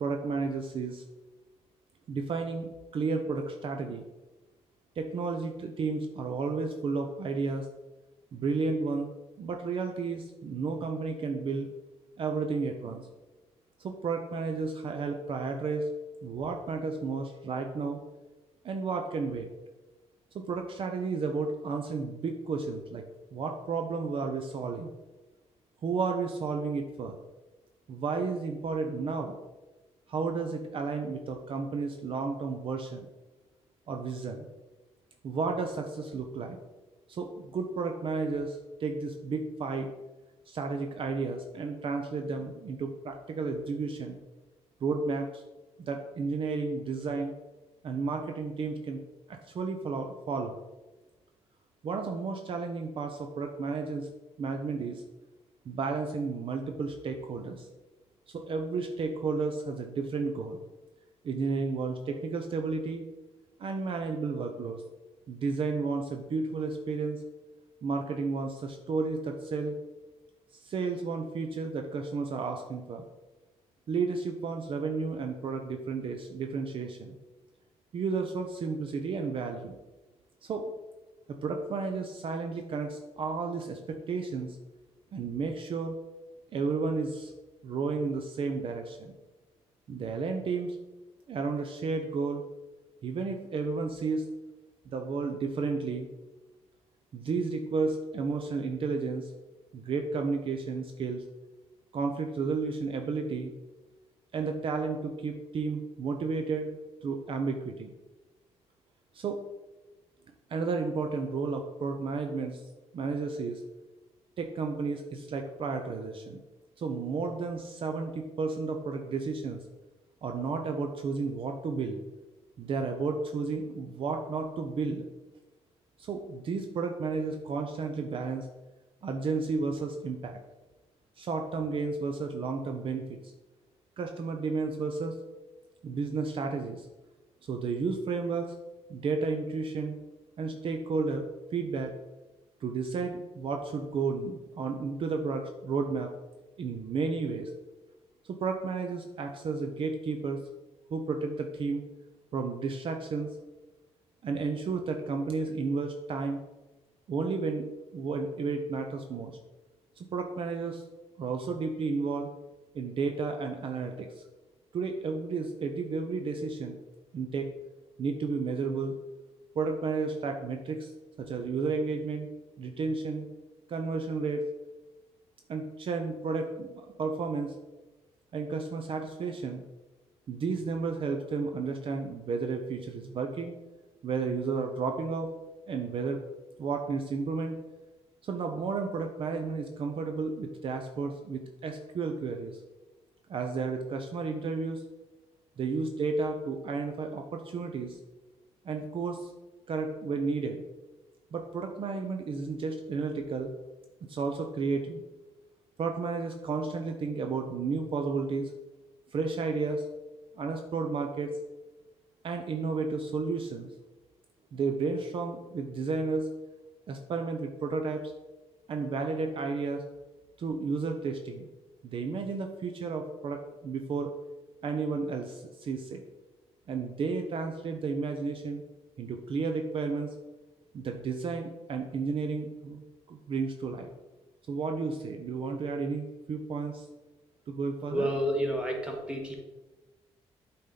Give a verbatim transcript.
product managers is defining clear product strategy. Technology t- teams are always full of ideas, brilliant ones, but reality is no company can build everything at once. So product managers h- help prioritize what matters most right now and what can wait. So product strategy is about answering big questions like what problem are we solving, who are we solving it for, why is it important now, how does it align with our company's long-term version or vision, what does success look like. So good product managers take these big five strategic ideas and translate them into practical execution roadmaps that engineering, design, and marketing teams can actually follow. follow. One of the most challenging parts of product managers- management is balancing multiple stakeholders. So every stakeholder has a different goal. Engineering wants technical stability and manageable workloads. Design wants a beautiful experience. Marketing wants the stories that sell. Sales want features that customers are asking for. Leadership wants revenue and product differenti- differentiation. Users want simplicity and value. So, a product manager silently connects all these expectations and makes sure everyone is rowing in the same direction. The align teams around a shared goal, even if everyone sees the world differently. These requires emotional intelligence, great communication skills, conflict resolution ability, and the talent to keep team motivated through ambiguity. So another important role of product management managers is tech companies is like prioritization. So more than seventy percent of product decisions are not about choosing what to build. They are about choosing what not to build. So these product managers constantly balance urgency versus impact, short-term gains versus long-term benefits, customer demands versus business strategies. So they use frameworks, data intuition, and stakeholder feedback to decide what should go on into the product roadmap in many ways. So product managers act as the gatekeepers who protect the team from distractions and ensure that companies invest time only when, when when it matters most. So product managers are also deeply involved in data and analytics. Today, every, every every decision in tech need to be measurable. Product managers track metrics such as user engagement, retention, conversion rates, and churn, product performance, and customer satisfaction. These numbers help them understand whether a feature is working, whether users are dropping off, and whether what needs improvement. So now modern product management is comfortable with dashboards with S Q L queries. As they are with customer interviews, they use data to identify opportunities and course correct when needed. But product management isn't just analytical, it's also creative. Product managers constantly think about new possibilities, fresh ideas, unexplored markets, and innovative solutions. They brainstorm with designers, experiment with prototypes, and validate ideas through user testing. They imagine the future of product before anyone else sees it, and they translate the imagination into clear requirements that design and engineering brings to life. So, what do you say? Do you want to add any few points to go further? Well, you know, I completely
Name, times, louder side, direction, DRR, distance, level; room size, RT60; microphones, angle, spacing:
voice 1, 0.0-1.0 2.1-4.0 5.0-7.7 8.3-9.1 9.4-11.7 12.2-13.0 13.8-15.9 16.2-18.0 18.6-19.5 20.3-23.0 23.3-24.9 25.8-27.2 27.9-29.4 30.1-33.1 33.9-34.5 35.2-36.6 37.1-39.9 40.5-44.2 44.8-45.4 45.8-47.3 47.8-49.0 49.3-50.6 51.8-54.1 54.4-55.0 55.7-57.7 58.3-60.6 61.2-63.0 63.6-64.8 65.3-67.2 67.8-69.8 70.6-73.0 73.9-77.2 77.9-79.8 80.4-80.7 81.3-84.6 85.1-86.0 86.5-87.3 87.6-89.1 89.9-90.8 91.3-92.4 93.0-94.3 94.9-96.1 97.1-99.3 99.7-101.2 101.9-103.5 104.3-106.7 107.0-107.9 109.1-109.4 110.5-112.6 112.9-113.6 114.4-116.4 116.8-119.6 120.2-122.0 122.6-125.0 126.0-128.5 129.0-130.4 131.2-133.3 134.0-135.2 135.8-136.9 137.5-138.5 138.9-140.0 140.4-141.9 142.6-146.1 146.6-147.5 148.2-150.4 150.9-151.8 152.3-153.3 154.2-156.4 157.1-157.7 157.9-159.4 160.0-160.8 161.2-162.3 162.7-164.2 164.7-166.8 167.1-167.5 168.0-168.9 169.5-170.9 171.2-172.3 172.6-173.3 173.7-174.4 175.5-177.5 178.3-179.6 180.3-183.5 184.0-185.3 185.7-186.2 186.6-187.6 188.2-192.6 193.3-194.8 195.6-198.0 198.6-199.3 199.7-200.6 201.3-203.5 204.1-205.0 205.8-208.5 209.1-209.9 210.4-211.3 212.2-213.7 214.5-216.3 216.9-218.0 218.7-219.8 220.4-221.5 221.9-224.1 224.6-226.0 226.7-228.6 229.0-230.1 230.7-233.9 234.5-236.9 237.5-238.1, right 4 dB, 50° right, 5 dB, 0.6 m, -32 dB
voice 2, 237.9-239.3, equal, 10° right, 1 dB, 1.4 m, -30 dB
8.4 x 4.3 x 3.8 m, 1.1 s
cardioid pair, 120°, 11 cm